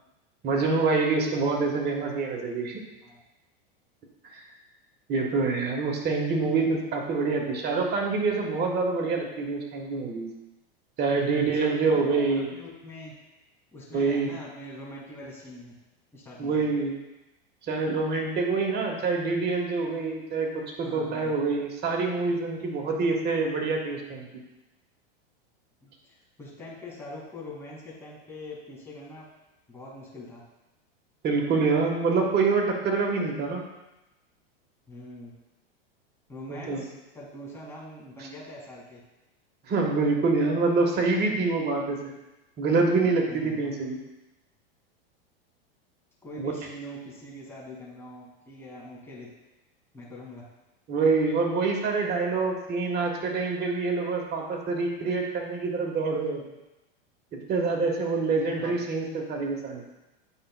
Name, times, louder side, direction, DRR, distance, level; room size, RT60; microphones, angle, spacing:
voice 1, 0.4-2.8 4.2-4.5 5.1-10.3 11.0-12.5 13.9-14.3 16.4-16.9 17.7-20.5 20.8-24.3 31.2-33.6 36.5-36.8 38.2-38.3 39.7-42.1 42.6-44.0 46.4-46.5 50.9-56.4 57.3-59.8, right 4 dB, 35° right, 1 dB, 1.3 m, -26 dB
voice 2, 11.2-13.1 13.7-15.7 16.1-16.7 20.8-21.4 25.8-29.3 29.7-30.4 34.9-35.3 36.3-39.0 43.3-43.6 46.2-49.3 49.9-50.4 58.5-58.8, left 1 dB, 10° left, -6 dB, 2.1 m, -43 dB
8.6 x 5.1 x 2.2 m, 1.0 s
hypercardioid pair, 115°, 30 cm